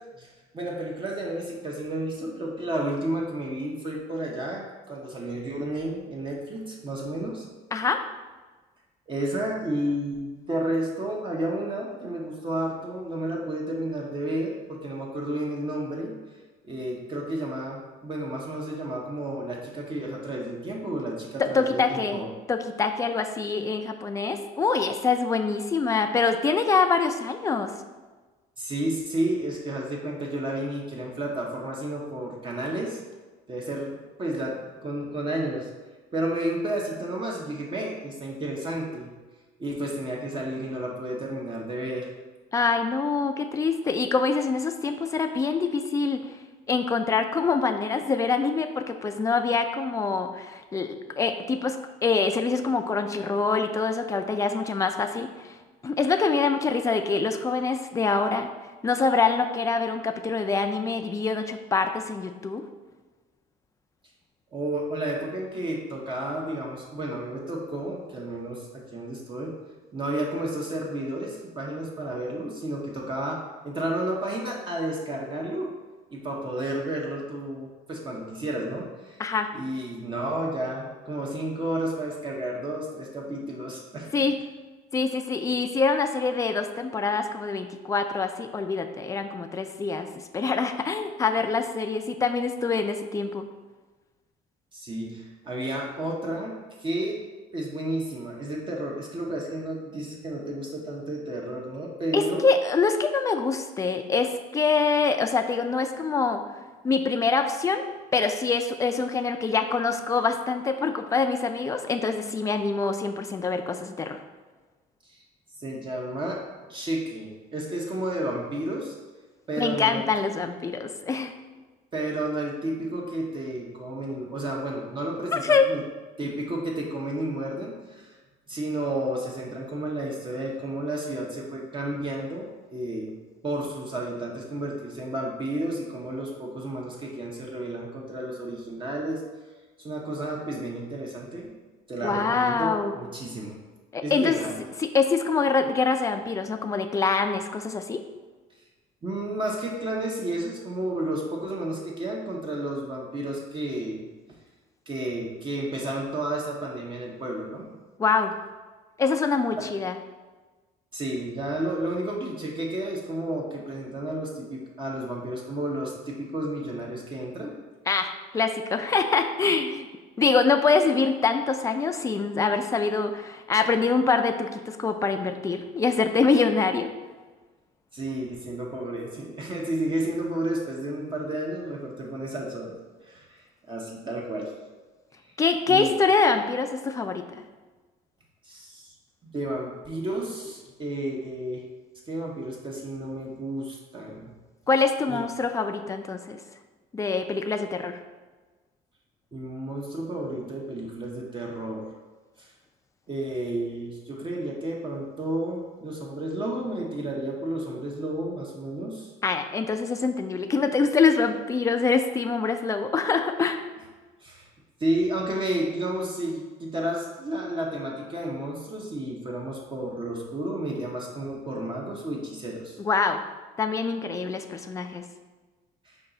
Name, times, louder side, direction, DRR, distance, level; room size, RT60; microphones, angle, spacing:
voice 1, 0.2-7.5 9.1-16.1 16.6-22.3 28.6-33.0 33.5-35.7 36.1-39.1 39.6-42.1 64.5-69.5 69.9-73.4 73.6-75.7 76.1-79.2 79.5-84.1 94.7-96.5 96.8-97.2 97.5-102.4 115.0-115.2 115.6-116.4 116.7-118.9 119.5-120.0 121.9-125.8 126.2-128.2 128.5-133.1 133.4-139.2 139.8-141.6 141.9-143.6 144.0-144.6 149.0-154.1 154.9-157.8 159.5-159.7 160.9-167.5 177.9-182.7 183.0-184.5 185.2-185.3 185.7-185.9 188.4-188.9 189.3-191.6 192.1-194.3 195.1-195.2 199.3-201.9 202.4-202.5 203.1-209.1 214.2-214.5 214.8-222.8, right 1 dB, 30° right, -1 dB, 0.7 m, -31 dB
voice 2, 21.4-22.2 22.5-27.7 42.5-46.2 46.7-51.8 52.0-55.6 55.8-58.5 58.8-62.6 79.2-79.5 84.1-84.3 84.9-90.1 90.3-93.4 102.1-106.4 106.8-107.8 108.1-114.2 119.6-121.3 125.3-125.7 142.0-142.9 143.9-144.4 144.8-148.0 158.0-158.3 159.0-160.0 167.9-169.9 170.2-176.9 185.4-187.3 194.7-196.4 196.9-198.0 209.2-213.6 222.8-223.2 223.6-225.0, left 4 dB, 20° left, 6 dB, 0.3 m, -25 dB
5.3 x 2.3 x 3.8 m, 1.3 s
cardioid pair, 110°, 17 cm